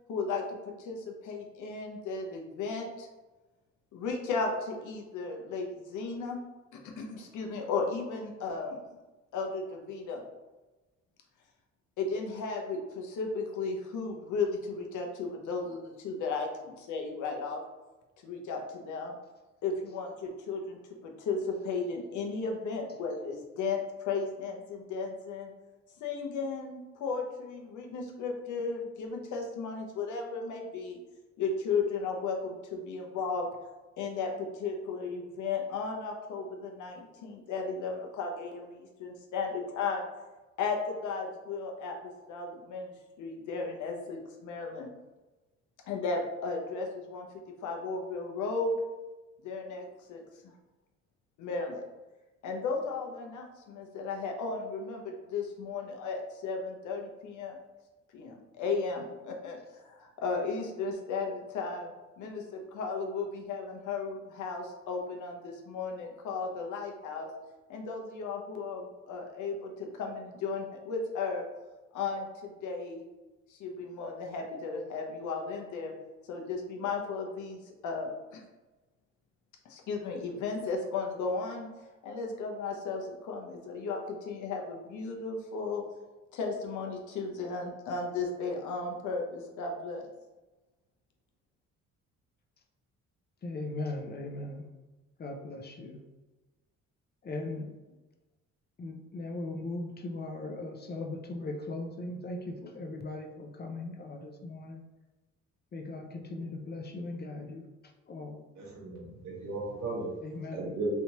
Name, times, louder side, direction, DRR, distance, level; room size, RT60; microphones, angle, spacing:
voice 1, 0.1-3.1 3.9-6.4 7.0-8.8 9.3-10.2 12.0-17.6 18.2-19.1 19.6-20.8 21.0-25.5 26.0-31.0 31.4-33.5 34.0-40.0 40.6-44.9 45.9-47.3 47.6-48.8 49.4-50.5 51.4-51.8 52.4-57.6 58.1-67.3 67.7-71.4 71.9-73.0 73.5-75.9 76.3-78.4 79.6-81.7 82.0-85.8 86.3-90.1, left 4 dB, 75° left, 2 dB, 0.8 m, -35 dB
voice 2, 93.4-94.7 95.2-96.0 97.2-97.8 98.8-104.8 105.7-107.7 108.1-108.4 110.2-110.8, left 2 dB, 35° left, 4 dB, 0.6 m, -38 dB
voice 3, 108.5-110.1 110.5-111.0, right 2 dB, 65° right, -3 dB, 1.2 m, -35 dB
3.3 x 2.8 x 2.9 m, 1.1 s
cardioid pair, 90°, 30 cm